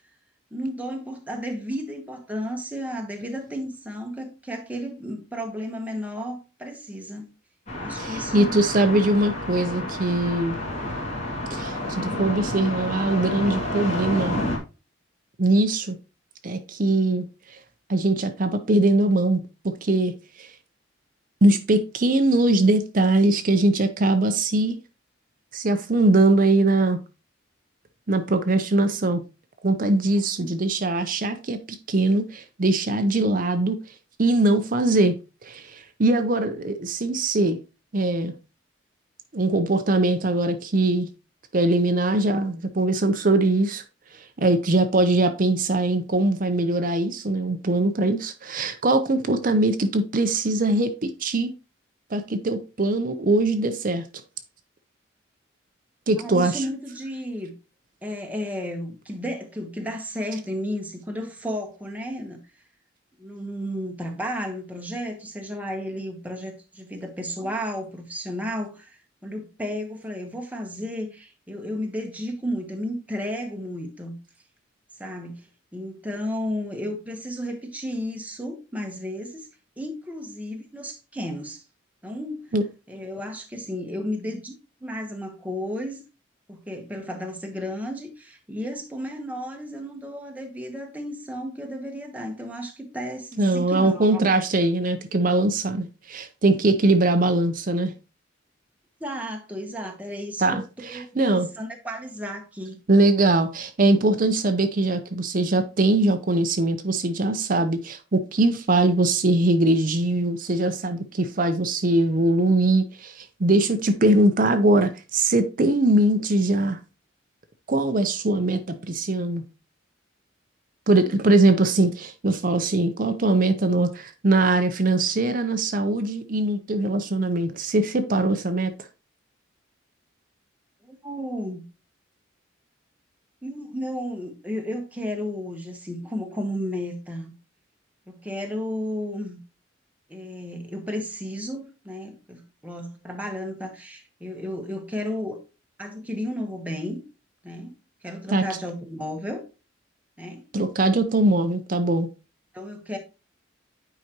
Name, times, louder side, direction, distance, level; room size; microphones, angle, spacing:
voice 1, 0.5-7.3 7.8-8.6 30.4-30.5 56.2-57.5 58.0-62.4 63.2-74.2 75.0-79.5 79.8-81.6 82.0-82.5 82.9-84.5 84.8-86.0 86.5-94.2 99.0-102.8 130.8-131.7 133.4-137.3 138.1-139.4 140.1-145.4 145.8-147.0 147.4-147.8 148.0-149.4 150.2-150.5 152.5-153.0, equal, 10° right, 1.1 m, -33 dB
sound 1, 7.7-14.6, left 1 dB, 35° left, 2.2 m, -30 dB
voice 2, 8.0-10.6 11.5-14.4 15.4-16.0 16.4-17.3 17.9-20.5 21.4-24.8 25.5-27.0 28.1-29.2 29.6-33.8 34.2-35.1 35.4-37.6 37.9-38.3 39.3-41.1 41.5-43.8 44.1-51.5 52.1-54.0 56.1-56.6 82.5-82.6 93.4-97.9 100.4-101.5 102.9-116.8 117.7-119.4 120.9-128.7 148.3-148.4 150.5-152.1, right 2 dB, 45° right, 0.6 m, -21 dB
9.2 x 4.9 x 2.9 m
head